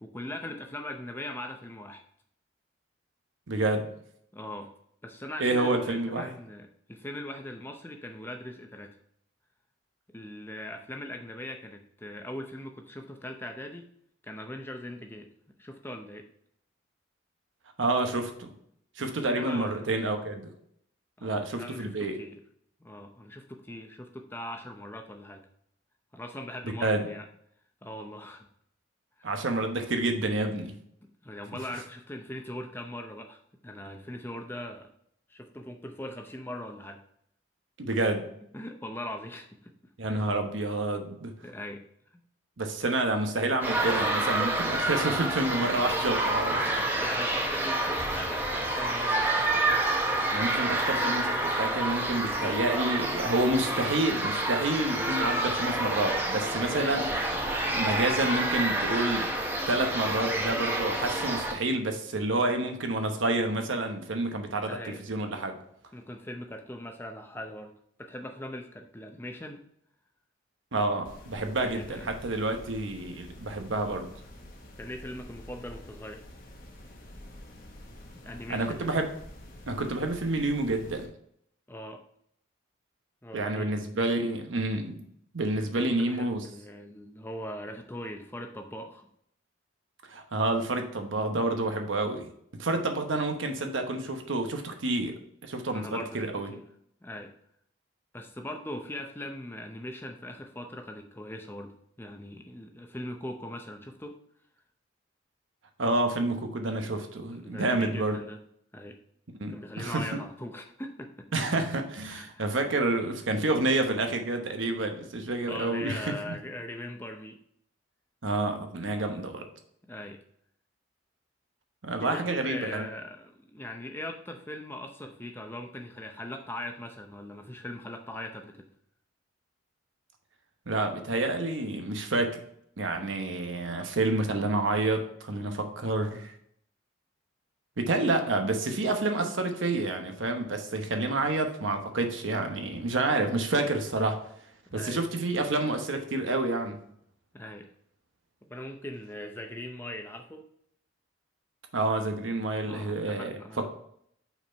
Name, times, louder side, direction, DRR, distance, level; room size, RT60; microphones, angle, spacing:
voice 1, 0.0-2.0 4.3-4.7 5.0-9.0 10.1-13.9 14.2-15.3 15.6-16.3 19.0-19.9 21.2-22.4 22.8-25.5 26.1-27.3 27.8-28.5 29.2-29.4 31.2-34.9 35.3-37.0 38.5-39.7 40.0-40.2 41.4-41.8 42.1-42.2 47.0-49.4 56.7-57.0 64.6-65.0 65.9-67.7 68.0-69.6 71.6-72.2 74.8-76.2 78.2-78.9 81.7-82.1 83.2-83.7 85.7-89.1 95.7-96.6 97.0-97.3 98.1-104.2 107.3-108.4 108.7-109.0 109.5-111.7 112.0-112.7 115.5-117.4 118.9-119.2 119.8-120.2 122.0-128.7 144.7-145.0 147.3-147.7 148.4-150.4 152.6-153.7, left 1 dB, 10° left, 4 dB, 0.6 m, -40 dB
voice 2, 3.5-3.9 5.4-6.3 17.8-18.5 19.0-20.5 21.2-22.2 26.6-27.0 29.2-30.7 37.8-38.2 40.0-41.3 42.6-46.6 50.3-57.0 57.7-59.3 59.7-65.5 70.7-74.1 78.5-79.1 79.7-81.0 83.3-85.0 85.3-86.5 90.1-96.5 105.8-108.2 109.4-110.0 111.3-116.3 118.2-119.5 121.8-122.9 130.7-132.4 132.8-136.3 137.8-144.2 144.7-146.8 151.7-153.7, right 2 dB, 80° right, 5 dB, 1.0 m, -29 dB
sound 1, 43.6-61.5, right 1 dB, 10° right, 0.9 m, -28 dB
sound 2, 71.0-81.1, left 1 dB, 45° left, 1.1 m, -48 dB
5.7 x 4.5 x 4.4 m, 0.68 s
head